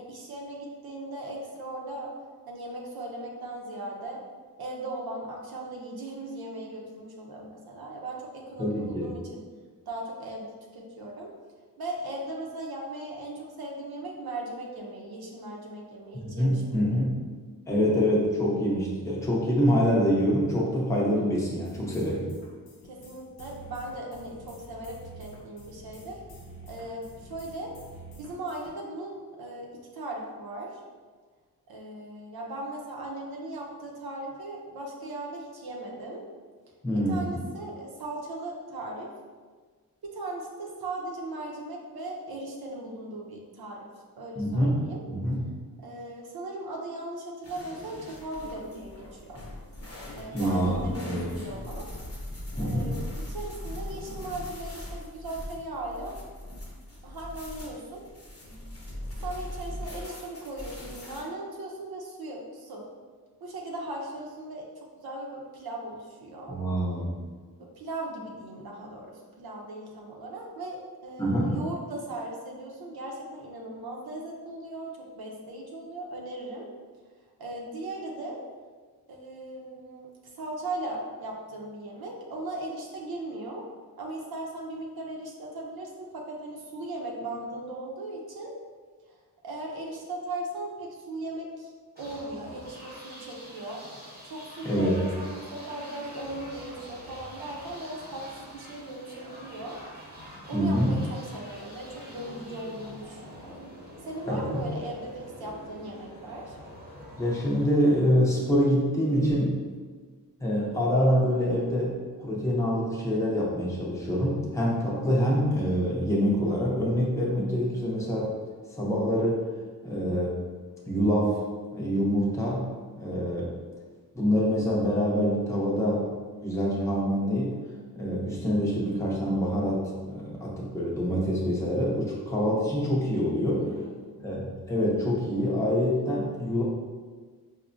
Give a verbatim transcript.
İş yerine gittiğinde ekstra orada hani yemek söylemekten ziyade evde olan, akşam da yiyeceğimiz yemeği götürmüş oluyorum mesela. Ya ben çok ekonomik Tabii ki. olduğum için daha çok evde tüketiyorum. Ve evde mesela yapmayı en çok sevdiğim yemek mercimek yemeği, yeşil mercimek yemeği. Hiç Hı yemiş hı. hı. miydin? Evet evet çok yemiştik. Ya, çok yedim hala da yiyorum. Çok da faydalı bir besin yani. Çok severim. Kesinlikle ben de hani çok severek tükettiğim bir şeydir. Ee, şöyle bizim ailede bunun e, iki tarifi var. Ee, ya ben mesela annemlerin yaptığı tarifi başka yerde hiç yemedim. Bir Hmm. tanesi e, salçalı tarif. Bir tanesi de sadece mercimek ve eriştenin bulunduğu bir tarif. Öyle Hı hı. söyleyeyim. Hı hı. Ee, sanırım adı yanlış hatırlamıyorsam Çatalhöyük diye geçiyor. Ee, Aa, tarifinde de evet. yazıyor falan. Hı hı. Ee, içerisinde yeşil mercimeği çok güzel tereyağıyla harmanlıyorsun. Sonra içerisine erişteni koyuyorsun, nane atıyorsun ve suyu, su. Bu şekilde haşlıyorsun ve çok güzel bir böyle pilav oluşuyor. Wow. Böyle pilav gibi diyeyim daha doğrusu. Pilav değil tam olarak. Ve e, Aha. yoğurtla servis ediyorsun. Gerçekten inanılmaz lezzetli oluyor. Çok besleyici oluyor. Öneririm. E, diğeri de e, salçayla yaptığım bir yemek. Ona erişte girmiyor. Ama istersen bir miktar erişte atabilirsin. Fakat hani sulu yemek bandında olduğu için eğer erişte atarsan pek sulu yemek olmuyor. Erişte suyu çekiyor. Çok sulu Evet. koyarsan bu sefer biraz onun erişte falan derken biraz tatsız bir şeye dönüşebiliyor. Hı Onu hı. yapmayı çok severim ve çok doyurucu olduğunu düşünüyorum. Senin var mı böyle evde fix yaptığın yemekler? Ya şimdi e, spora gittiğim için e, ara ara böyle evde protein ağırlıklı şeyler yapmaya çalışıyorum. Hem tatlı hem e, yemek olarak. Örnek vermek gerekirse mesela sabahları e, yulaf, e, yumurta, e, bunları mesela beraber bir tavada güzelce harmanlayıp e, üstüne de işte birkaç tane baharat e, atıp böyle domates vesaire. Bu çok- kahvaltı için çok iyi oluyor. E, evet çok iyi. Ayrıyetten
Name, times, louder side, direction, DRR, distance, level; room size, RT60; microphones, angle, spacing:
voice 1, 0.0-2.1 2.5-4.2 4.6-9.2 9.9-11.3 11.8-16.9 22.9-26.2 26.7-27.7 28.2-29.7 29.9-30.8 31.7-36.2 37.1-39.1 40.0-43.9 44.2-45.0 45.8-49.4 50.2-51.9 52.6-56.1 57.0-58.0 59.2-62.8 63.4-64.6 65.0-66.6 67.7-76.7 77.4-78.4 79.1-80.1 80.4-83.7 84.0-88.5 89.4-93.8 94.2-99.8 100.5-103.7 104.0-106.6 133.4-134.3, right 1 dB, 80° right, -1 dB, 0.6 m, -38 dB
voice 2, 8.6-9.1 16.1-17.2 17.7-22.3 36.8-37.3 44.4-44.7 45.1-45.4 50.3-51.3 52.6-53.0 66.5-67.2 71.2-71.5 94.6-95.0 100.5-101.0 104.3-104.7 107.2-109.6 110.4-118.3 118.7-119.4 119.8-120.4 120.9-121.4 121.7-122.7 123.0-123.5 124.1-126.1 126.4-127.5 127.9-133.6 134.2-136.6, equal, 10° left, -5 dB, 0.6 m, -26 dB
sound 1, 21.6-28.7, right 1 dB, 80° left, 0.6 m, -48 dB
sound 2, 47.4-61.2, left 1 dB, 40° left, 0.8 m, -40 dB
Voices Inside My Dead, 92.0-108.7, equal, 25° right, 1.0 m, -46 dB
4.8 x 2.2 x 2.5 m, 1.5 s
wide cardioid pair, 145°, 37 cm